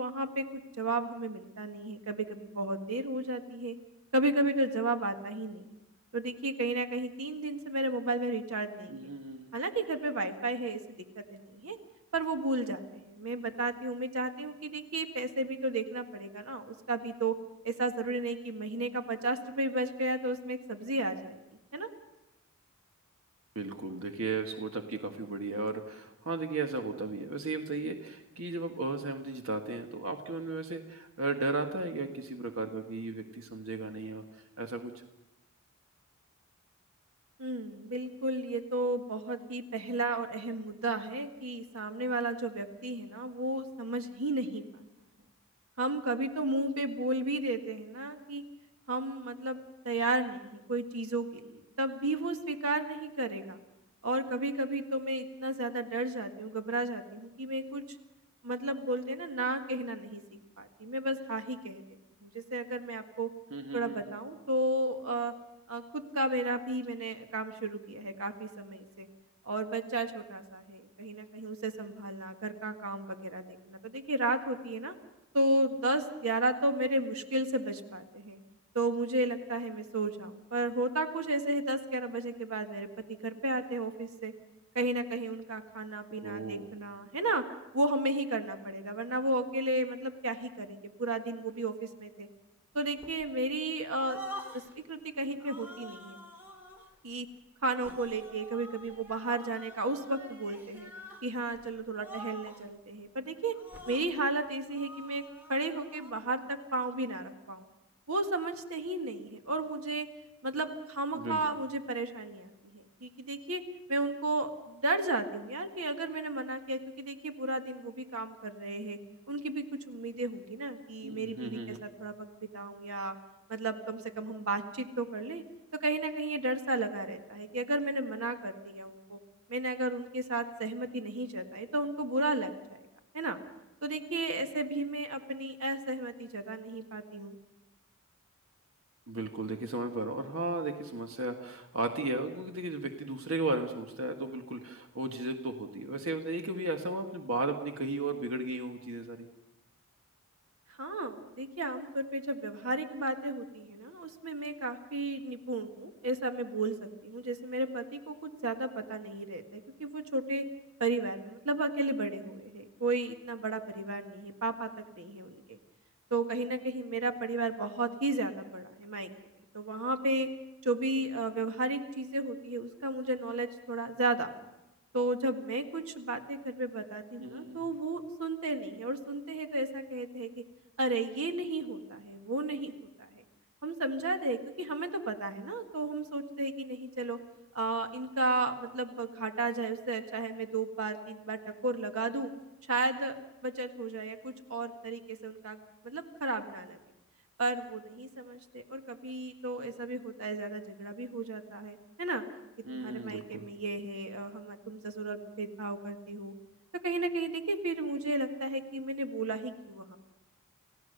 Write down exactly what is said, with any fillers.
वहाँ पे कुछ जवाब हमें मिलता नहीं है, कभी-कभी बहुत देर हो जाती है, कभी-कभी तो जवाब आता ही नहीं है। तो देखिए कहीं न कहीं तीन दिन से मेरे मोबाइल में रिचार्ज नहीं है। हालाँकि घर पे वाई-फाई है, ऐसी दिक्कतें नहीं है, पर वो भूल जाते हैं। मैं बताती हूँ, मैं चाहती हूँ कि देखिए पैसे भी तो देखना पड़ेगा ना, उसका भी तो ऐसा ज़रूरी नहीं कि महीने का पचास रुपए बच गया तो उसमें एक सब्ज़ी आ जाएगी, है ना? बिल्कुल, देखिए सोच आपकी काफ़ी बड़ी है और हाँ, देखिए ऐसा होता भी है। वैसे ये बताइए कि जब आप असहमति जताते हैं तो आपके मन में वैसे अ, डर आता है क्या किसी प्रकार का कि ये व्यक्ति समझेगा नहीं या ऐसा कुछ? हुँ, बिल्कुल, ये तो बहुत ही पहला और अहम मुद्दा है कि सामने वाला जो व्यक्ति है ना, वो समझ ही नहीं पाता है। हम कभी तो मुँह पे बोल भी देते हैं ना कि हम मतलब तैयार नहीं हैं कोई चीज़ों के लिए, तब भी वो स्वीकार नहीं करेगा। और कभी-कभी तो मैं इतना ज़्यादा डर जाती हूँ, घबरा जाती हूँ कि मैं कुछ मतलब बोलते हैं ना, ना कहना नहीं सीख पाती, मैं बस हाँ ही कह देती हूँ। जैसे अगर मैं आपको हुँ, हुँ, थोड़ा हुँ। बताऊँ तो अ अ, खुद का मेरा भी मैंने काम शुरू किया है काफ़ी समय से और बच्चा छोटा-सा है, कहीं न कहीं उसे सँभालना, घर का काम वग़ैरह देखना। तो देखिए रात होती है ना, तो दस ग्यारह तो मेरे मुश्किल से बज पाते हैं, तो मुझे लगता है मैं सो जाऊँ। पर होता कुछ ऐसे ही दस ग्यारह बजे के बाद मेरे पति घर पे आते हैं ऑफ़िस से, कहीं न कहीं उनका खाना-पीना ओह! देखना, है ना? वो हमें ही करना पड़ेगा, वरना वो अकेले मतलब क्या ही करेंगे, पूरा दिन वो भी ऑफ़िस में थे। तो देखिए मेरी अ, स्वीकृति कहीं पे होती नहीं है। कि खानों को लेके कभी-कभी वो बाहर जाने का उस वक़्त बोलते हैं कि हाँ, चलो थोड़ा टहलने चलते हैं। पर देखिए मेरी हालत ऐसी है कि मैं खड़े होके बाहर तक पाँव भी ना रख पाऊँ। वो समझते ही नहीं है और मुझे मतलब खामख़ा बिल्कुल। मुझे परेशानी आती है क्योंकि देखिए मैं उनको डर जाती हूँ यार कि अगर मैंने मना किया क्योंकि देखिए पूरा दिन वो भी काम कर रहे हैं। उनकी भी कुछ उम्मीदें होंगी ना कि हुँ, मेरी हुँ, बीवी के हुँ, साथ हुँ। थोड़ा वक़्त बिताऊँ या मतलब कम से कम हम बातचीत तो कर लें। तो कहीं न कहीं ये डर सा लगा रहता है कि अगर मैंने मना कर दिया उनको, मैंने अगर उनके साथ सहमति नहीं जताई तो उनको बुरा लग जाएगा, है ना? तो देखिए ऐसे भी मैं अपनी असहमति जता नहीं पाती हूँ। बिल्कुल, देखिए समझ पा रहा हूँ और हाँ, देखिए समस्या आती है क्योंकि देखिए जब व्यक्ति दूसरे के बारे में सोचता है तो बिल्कुल वो झिझक तो होती है। वैसे ये बताइए कभी ऐसा हुआ आपने बात अपनी कही और बिगड़ गई हों चीज़ें सारी? हाँ, देखिए आम तौर पे जब व्यावहारिक बातें होती हैं ना, उसमें मैं काफ़ी निपुण हूँ, ऐसा मैं बोल सकती हूँ। जैसे मेरे पति को कुछ ज़्यादा पता नहीं रहता है क्योंकि वो छोटे परिवार में मतलब अकेले बड़े हुए हैं, कोई इतना बड़ा परिवार नहीं है, पापा तक नहीं है उनके। तो कहीं न कहीं मेरा परिवार बहुत ही ज़्यादा बड़ा है मायके में, तो वहाँ पे जो भी अ, व्यावहारिक चीज़ें होती हैं, उसका मुझे नॉलेज थोड़ा ज़्यादा है। तो जब मैं कुछ बातें घर पे बताती हूँ हुँ, ना, हुँ, तो हुँ। वो सुनते नहीं हैं और सुनते हैं तो ऐसा कहते हैं कि अरे! ये नहीं होता है, वो नहीं होता है। हम समझा दें क्योंकि हमें तो पता है ना, तो हम सोचते हैं कि नहीं चलो अ, इनका मतलब घाटा जाए उससे अच्छा है मैं दो बार तीन बार टकोर लगा दूँ, शायद बचत हो जाए या कुछ और तरीके से उनका मतलब खराब ना लगे। पर वो नहीं समझते और कभी तो ऐसा भी होता है ज़्यादा झगड़ा भी हो जाता है, है ना? कि तुम्हारे हुँ, मायके बिल्कुल। में ये है अ, हम तुम ससुराल में भेदभाव करती हो। तो कहीं न कहीं देखिए फिर मुझे लगता है कि मैंने बोला ही क्यों वहाँ पे?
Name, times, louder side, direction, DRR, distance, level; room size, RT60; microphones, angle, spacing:
voice 1, 0.0-3.8 4.1-5.6 6.1-9.1 9.5-11.8 12.1-17.3 17.6-21.4 21.7-21.9 37.4-44.6 45.8-48.4 48.9-49.6 49.9-53.6 54.0-57.8 58.4-60.2 60.6-61.8 62.2-63.3 63.7-65.3 65.7-69.1 69.5-74.9 75.3-78.4 78.8-84.3 84.8-87.4 87.7-92.3 92.7-94.2 94.5-94.6 94.9-96.2 97.0-97.3 97.6-100.9 101.2-103.5 103.9-105.2 105.5-107.6 108.1-110.1 110.4-113.6 113.9-119.0 119.3-123.2 123.5-125.4 125.8-129.2 129.5-132.8 133.1-133.4 133.8-137.4 150.8-160.4 160.8-164.7 165.0-165.6 166.1-169.1 169.5-170.3 170.6-174.3 174.9-180.3 180.8-182.7 183.0-183.2 183.6-187.2 187.5-192.3 192.7-193.2 193.4-195.6 195.8-196.8 197.4-202.2 202.7-206.3 206.8-210.0, right 2 dB, 90° right, 7 dB, 1.8 m, -33 dB
voice 2, 8.9-9.5 23.5-34.2 34.6-35.0 63.5-64.1 86.2-86.7 111.1-111.4 121.0-121.8 139.1-149.3 177.2-177.6 202.6-203.5, right 2 dB, 75° right, 5 dB, 1.6 m, -35 dB
sound 1, 92.9-93.6 93.9-94.8 95.4-96.9 97.7-101.3 101.5-101.7 101.9-102.7 103.5-104.1 104.7-106.1, equal, 10° right, 2.5 m, -47 dB
29.5 x 16.5 x 6.7 m, 0.96 s
head